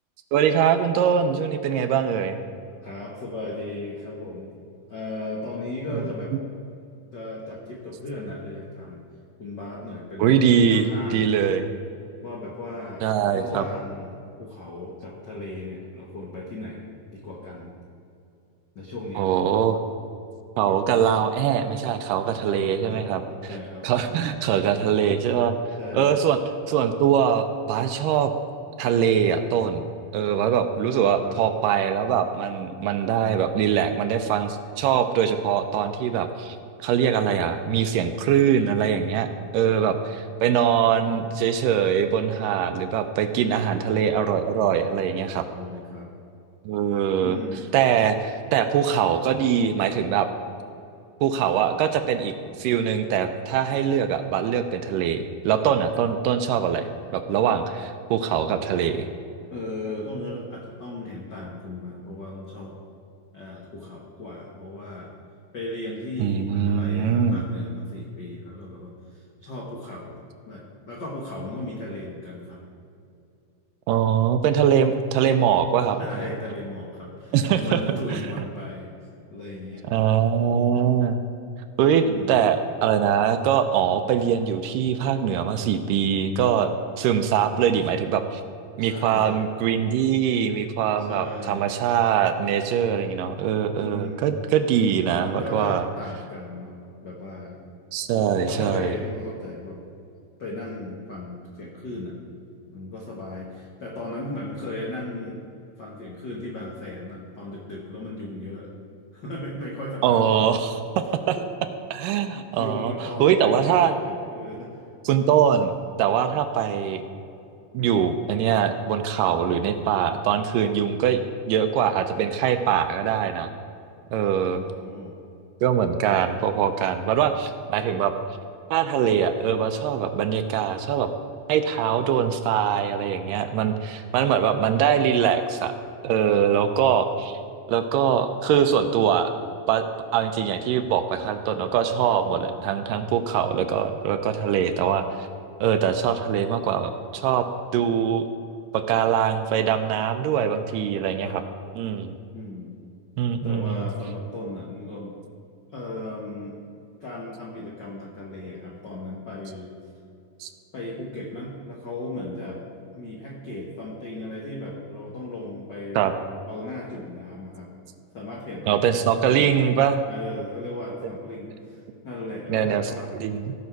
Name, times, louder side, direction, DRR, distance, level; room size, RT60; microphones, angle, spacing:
voice 1, 0.3-2.4 10.2-11.7 13.0-13.6 19.2-19.8 20.6-23.2 23.8-25.5 25.9-26.4 26.7-28.3 28.8-29.9 30.1-36.6 36.8-39.3 39.5-45.4 46.7-47.4 47.7-50.3 51.2-52.3 52.6-59.1 66.2-67.4 73.9-76.0 77.3-78.2 79.9-81.2 81.8-86.7 87.0-88.4 88.8-95.9 97.9-98.9 110.0-111.4 111.9-112.9 113.2-113.9 115.1-115.7 116.0-117.0 117.7-121.2 121.5-123.5 124.1-124.6 125.6-128.1 128.7-131.1 131.5-135.7 136.0-137.4 137.7-139.3 139.7-139.9 140.1-145.3 145.6-147.5 147.7-148.3 148.7-151.4 151.8-152.1 153.2-153.9 160.4-160.5 166.0-166.1 168.7-170.0 172.5-172.8 173.2-173.6, right 8 dB, 80° right, 8 dB, 2.1 m, -22 dB
voice 2, 2.8-4.6 4.9-6.3 7.1-9.0 9.4-10.4 10.7-11.3 12.2-13.1 13.3-16.9 17.1-17.7 18.7-19.4 22.3-23.0 23.4-24.3 25.0-25.2 25.8-26.2 31.0-31.4 43.4-43.8 45.4-46.1 47.2-47.7 59.5-62.8 63.3-65.1 65.5-70.1 70.4-72.6 76.0-78.9 79.3-79.8 82.0-82.4 88.8-89.4 91.0-91.7 93.8-94.3 95.2-96.7 97.0-97.6 98.3-99.8 100.4-102.2 102.7-105.4 105.8-108.7 109.1-110.3 111.0-111.1 112.5-114.8 124.5-125.1 136.2-136.4 142.3-142.5 151.2-151.5 152.3-152.8 153.4-155.2 155.7-156.5 157.0-159.7 160.7-162.6 162.9-166.1 166.5-167.7 168.1-168.8 169.2-169.6 170.1-173.1, left 2 dB, 70° left, -3 dB, 1.0 m, -36 dB
16.5 x 6.0 x 4.6 m, 2.6 s
omnidirectional pair, 4.0 m